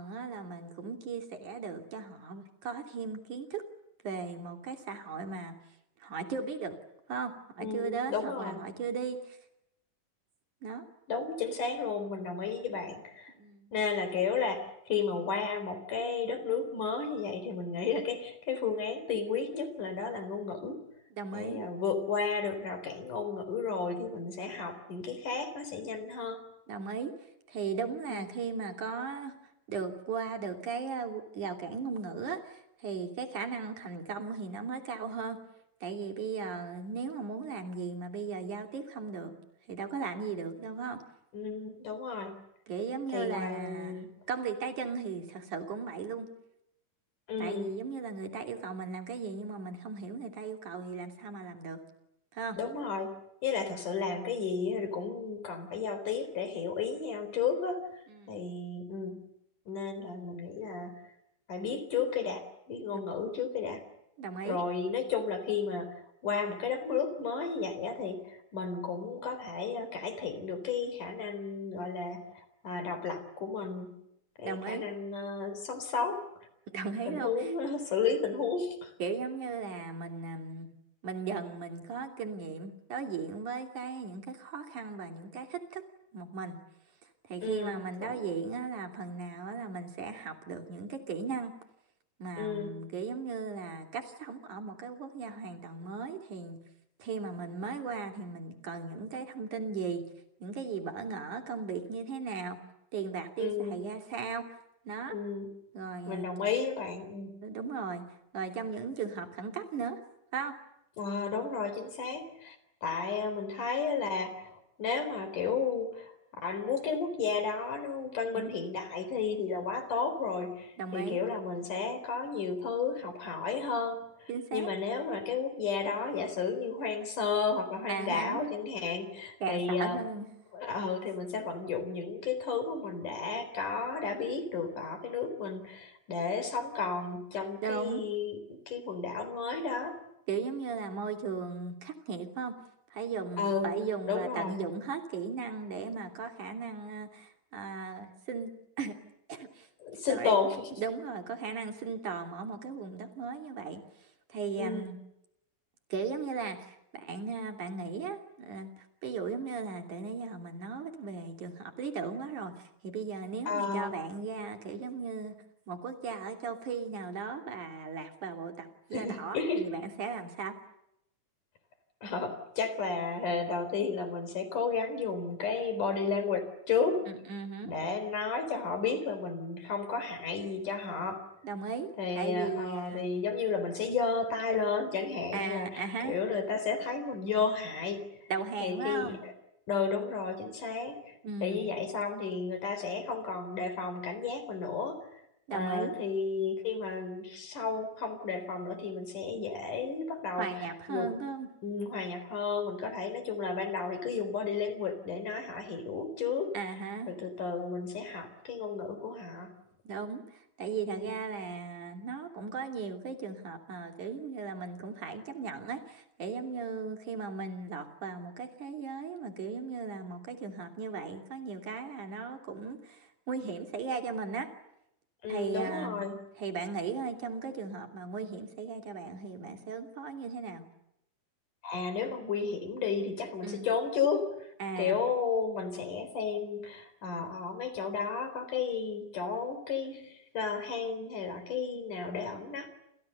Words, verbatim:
á là mình cũng chia sẻ được cho họ có thêm kiến thức về một cái xã hội mà họ chưa biết được, phải hông? Họ chưa Ừm, đến đúng hoặc là rồi. họ chưa đi. Đó. Đúng, chính xác luôn, mình đồng ý với bạn. Ừm. Nên là, kiểu là, khi mà qua một cái đất nước mới như vậy thì mình nghĩ là cái cái phương án tiên quyết nhất là đó là ngôn ngữ. Đồng ý. Để, à, vượt qua được rào cản ngôn ngữ rồi thì mình sẽ học những cái khác nó sẽ nhanh hơn. Đồng ý. Thì đúng là khi mà có được qua được cái, a, rào cản ngôn ngữ á, thì cái khả năng thành công thì nó mới cao hơn. Tại vì bây giờ nếu mà muốn làm gì mà bây giờ giao tiếp không được thì đâu có làm gì được đâu, phải hông? Ừm, đúng rồi. Kiểu, giống như Thì là ngoài công việc tay chân thì thật sự cũng vậy luôn. Tại vì Ừm. giống như là người ta yêu cầu mình làm cái gì nhưng mà mình không hiểu người ta yêu cầu thì làm sao mà làm được, phải hông? Đúng rồi, với lại thật sự làm cái gì á thì cũng cần phải giao tiếp để hiểu ý nhau trước á. Ừm. Thì ừm, nên là mình nghĩ là phải biết trước cái đã, biết ngôn ngữ trước cái đã. Đồng ý. Rồi nói chung là khi mà qua một cái đất nước mới như vậy á, thì mình cũng có thể, a, cải thiện được cái khả năng, gọi là, à, độc lập của mình, cái Đồng khả ý. năng, ơ, sống sót, Đồng ý tình luôn. huống, ơ, xử lý tình huống. Kiểu, giống như là mình, ừm, mình dần mình có kinh nghiệm đối diện với cái những cái khó khăn và những cái thách thức một mình. Thì khi mà Ừm, mình đối đúng. diện á là phần nào á là mình sẽ học được những cái kỹ năng mà, Ừm. kiểu, giống như là cách sống ở một cái quốc gia hoàn toàn mới. Thì khi mà mình mới qua thì mình cần những cái thông tin gì, những cái gì bỡ ngỡ, công việc như thế nào, tiền bạc tiêu xài Ừm. ra sao, đó. Ừm, Rồi, mình à đồng ý với bạn, ừm. Đúng rồi, rồi trong những trường hợp khẩn cấp nữa, phải hông? Ờ, đúng rồi, chính xác. Tại, à, mình thấy á là nếu mà, kiểu, bạn muốn cái quốc gia đó nó văn minh hiện đại thi thì là quá tốt rồi, Đồng thì, ý. kiểu là, mình sẽ có nhiều thứ học hỏi hơn. Chính Nhưng xác. mà nếu mà cái quốc gia đó giả sử như hoang sơ hoặc là À hoang há. đảo chẳng hạn, Càng thì, sợ ờ hơn. ừ, thì mình sẽ vận dụng những cái thứ mà mình đã có, đã biết được ở cái nước mình để sống còn trong cái Đúng. cái quần đảo mới đó. Kiểu, giống như là môi trường khắc nghiệt, phải hông? Phải dùng Ừ, phải dùng đúng và rồi. tận dụng hết kỹ năng để mà có khả năng, ơ, ờ, sinh Sinh sorry, tồn. đúng rồi, có khả năng sinh tồn ở một cái vùng đất mới như vậy. Thì, ừm, Ừm. kiểu, giống như là bạn, a, bạn nghĩ á là ví dụ giống như là từ nãy giờ mình nói về trường hợp lý tưởng quá rồi, thì bây giờ nếu mà cho Ờ. bạn ra, kiểu, giống như một quốc gia ở châu Phi nào đó và lạc vào bộ tập da đỏ thì bạn sẽ làm sao? Ờ, chắc là, ờ, đầu tiên là mình sẽ cố gắng dùng cái body language trước Ừm, ừm hứm. để nói cho họ biết là mình không có hại gì cho họ. Đồng ý, Thì, tại ờ, vì, ờ, à thì giống như là mình sẽ giơ tay lên chẳng hạn, hay là, À, à há. kiểu, người ta sẽ thấy mình vô hại. Đầu hàng, Thì phải hông? khi ừ, đúng rồi, chính xác. Thì như Ừm. vậy xong thì người ta sẽ không còn đề phòng, cảnh giác mình nữa. Đồng Ờ, ý. thì khi mà sau không đề phòng nữa thì mình sẽ dễ bắt đầu Hòa nhập hơn, dùng phải hông? ừm, hòa nhập hơn. Mình có thể nói chung là ban đầu thì cứ dùng body language để nói họ hiểu trước, À rồi há. từ từ mình sẽ học cái ngôn ngữ của họ. Đúng, tại vì thật Ừm. ra là nó cũng có nhiều cái trường hợp mà, kiểu, giống như là mình cũng phải chấp nhận ấy. Kiểu, giống như khi mà mình lọt vào một cái thế giới mà, kiểu, giống như là một cái trường hợp như vậy, có nhiều cái là nó cũng nguy hiểm xảy ra cho mình á. Ừm, Thì, đúng à, rồi. thì bạn nghĩ coi trong cái trường hợp mà nguy hiểm xảy ra cho bạn thì bạn sẽ ứng phó như thế nào? À, nếu mà nguy hiểm đi thì chắc là mình sẽ Ừm. trốn trước. À. Kiểu, mình sẽ xem, ờ, ở mấy chỗ đó có cái chỗ cái, ơ, hang hay là cái nào để ẩn nấp.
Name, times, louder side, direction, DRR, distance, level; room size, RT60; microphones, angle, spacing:
voice 1, 0.0-3.6 4.0-5.6 6.0-6.8 7.1-9.4 10.6-10.9 13.4-13.7 21.1-21.7 26.7-27.1 27.5-29.4 29.7-35.4 35.8-39.3 39.7-41.0 42.7-44.0 44.3-46.3 47.4-51.8 52.3-52.6 58.1-58.5 62.9-63.0 64.2-64.6 74.4-74.9 76.7-77.5 79.0-80.7 81.0-85.8 86.1-86.6 87.3-91.6 92.2-96.6 97.0-100.0 100.4-102.6 102.9-104.6 104.8-105.4 105.7-106.3 107.4-108.0 108.3-110.0 110.3-110.5 118.3-118.7 120.8-121.2 124.3-124.7 127.9-128.5 129.4-130.3 137.6-138.0 140.3-142.6 142.9-149.0 149.3-149.7 149.9-150.4 150.8-153.8 154.3-155.0 155.9-165.4 165.7-170.6 177.1-177.7 181.4-183.2 185.3-186.2 188.3-189.2 191.2-191.7 195.5-195.9 200.4-201.5 206.5-207.1 209.8-224.5 225.3-226.1 226.4-230.6 233.4-233.7 234.6-235.0, right 5 dB, 75° right, 4 dB, 4.4 m, -37 dB
voice 2, 7.6-8.6 11.1-13.3 13.7-20.8 21.3-26.4 28.1-28.3 41.3-42.3 43.1-44.1 47.3-47.7 52.6-53.1 53.4-57.9 58.3-59.2 59.7-61.0 61.5-63.8 64.4-73.9 74.4-76.2 77.1-78.9 87.4-88.2 92.4-92.7 103.4-103.8 105.1-105.5 106.1-107.3 111.0-112.6 112.8-130.0 130.5-140.0 143.4-143.8 144.1-144.6 149.8-150.8 154.6-154.9 163.5-164.0 168.9-169.6 172.0-177.0 177.7-181.3 182.0-188.3 188.6-189.3 189.7-191.2 191.4-195.2 195.5-201.1 201.6-206.6 207.1-209.5 210.9-211.1 225.2-226.2 231.6-234.5 234.8-242.7, left 5 dB, 85° left, 11 dB, 5.5 m, -33 dB
29.5 x 28.0 x 6.8 m, 0.82 s
omnidirectional pair, 3.5 m